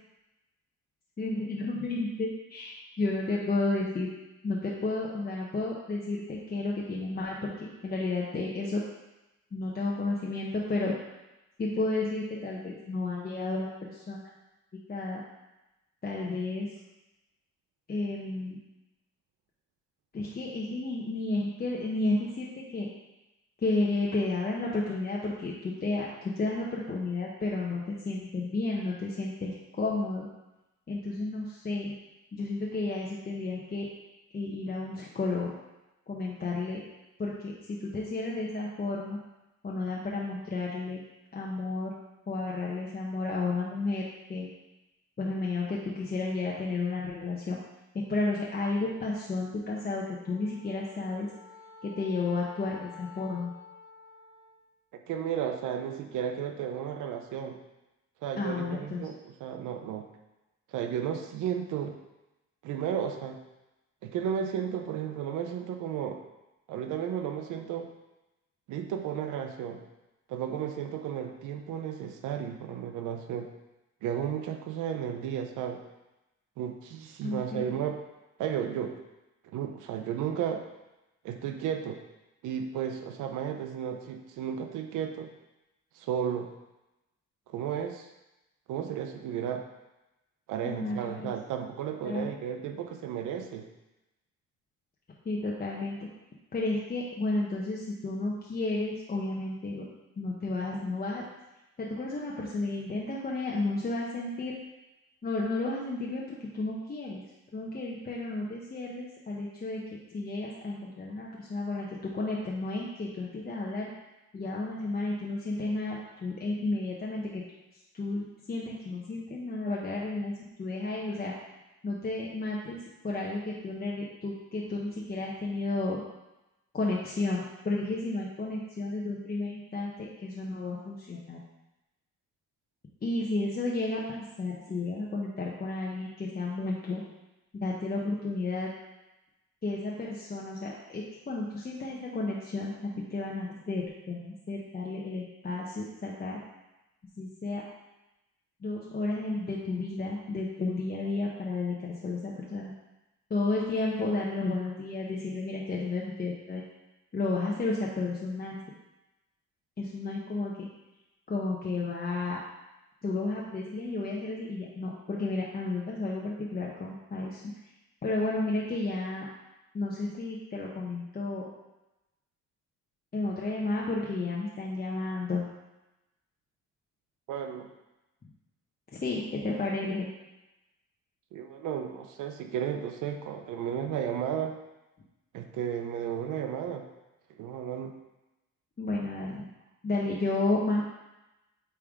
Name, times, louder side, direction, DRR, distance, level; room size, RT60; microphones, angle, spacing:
voice 1, 1.2-4.1 4.4-8.8 9.5-11.0 11.6-14.3 14.9-15.2 16.0-16.7 17.9-18.6 20.1-22.9 23.6-30.3 30.9-31.9 32.3-33.9 34.3-35.5 36.1-36.8 37.2-39.2 39.6-41.0 41.3-41.9 42.3-44.5 45.2-47.6 48.1-51.3 51.8-53.5 58.4-59.1 77.2-77.7 90.6-91.3 92.0-92.3 95.2-96.0 96.5-99.9 100.2-101.2 101.8-104.6 105.2-107.2 107.5-113.9 114.3-117.4 117.9-120.3 120.6-121.3 121.8-126.0 126.7-131.4 133.0-137.0 137.5-138.7 139.6-146.4 147.2-147.6 148.6-152.7 153.3-156.6 157.1-158.6 159.8-160.7 161.3-162.4 163.0-167.4 168.0-169.2 169.7-171.5 173.1-175.4 179.0-180.1 188.8-189.5 189.8-190.9, left 2 dB, 30° left, -3 dB, 0.9 m, -32 dB
Wind instrument woodwind instrument, 50.2-54.6, left 8 dB, 5° right, 1.8 m, -50 dB
voice 2, 55.1-57.6 58.2-60.1 60.7-61.9 62.6-63.4 64.0-66.2 66.7-67.9 68.7-69.8 70.3-73.5 74.0-75.8 76.6-78.0 78.4-78.9 79.5-80.6 81.2-82.0 82.4-85.3 86.0-86.5 87.5-88.1 88.7-89.6 90.5-93.7 177.3-177.7 181.3-184.5 185.3-186.8 187.4-187.9, right 9 dB, 85° right, 5 dB, 0.7 m, -33 dB
8.6 x 3.4 x 3.6 m, 0.98 s
cardioid pair, 90°, 30 cm